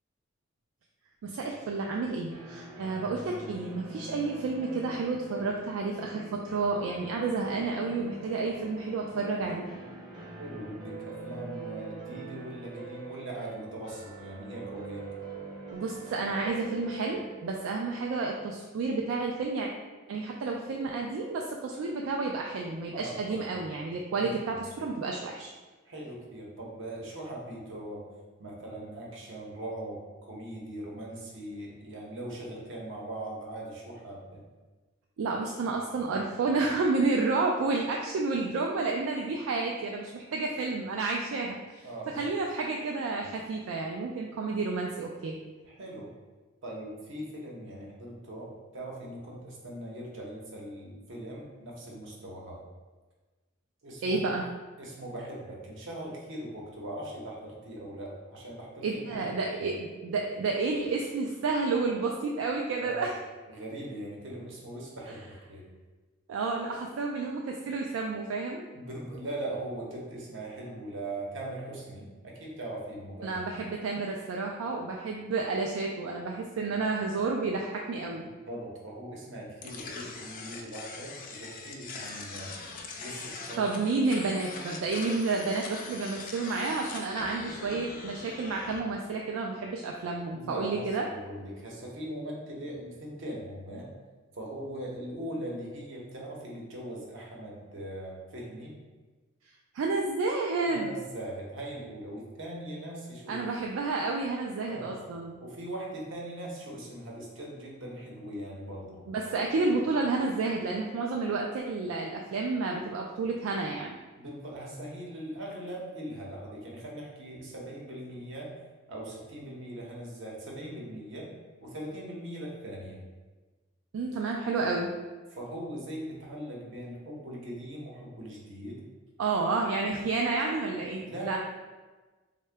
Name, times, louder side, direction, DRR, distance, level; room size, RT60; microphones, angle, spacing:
voice 1, 1.2-9.7 15.7-19.7 20.1-25.5 35.2-41.9 42.1-45.4 54.0-54.5 58.8-63.2 66.3-68.6 73.2-78.3 83.6-91.1 99.7-100.9 103.3-105.4 109.1-114.0 123.9-124.9 129.2-131.4, right 3 dB, 80° right, 0 dB, 0.3 m, -30 dB
sound 1, 2.3-19.0, right 3 dB, 20° right, 0.6 m, -44 dB
voice 2, 10.4-15.0 22.9-23.6 24.1-24.3 25.9-28.0 28.4-34.4 41.8-42.2 45.6-46.1 46.6-52.6 53.8-54.4 54.8-59.2 59.5-59.7 62.8-63.1 63.5-65.6 68.7-73.4 78.2-82.5 83.0-83.6 90.3-93.9 94.4-98.8 100.7-103.5 104.6-104.9 105.4-109.0 114.2-118.5 118.9-121.3 121.6-123.0 125.3-128.8 131.0-131.4, right 1 dB, 65° right, -2 dB, 0.8 m, -40 dB
sound 2, 79.6-88.8, left 3 dB, 45° left, 0.4 m, -42 dB
3.6 x 2.2 x 3.3 m, 1.3 s
head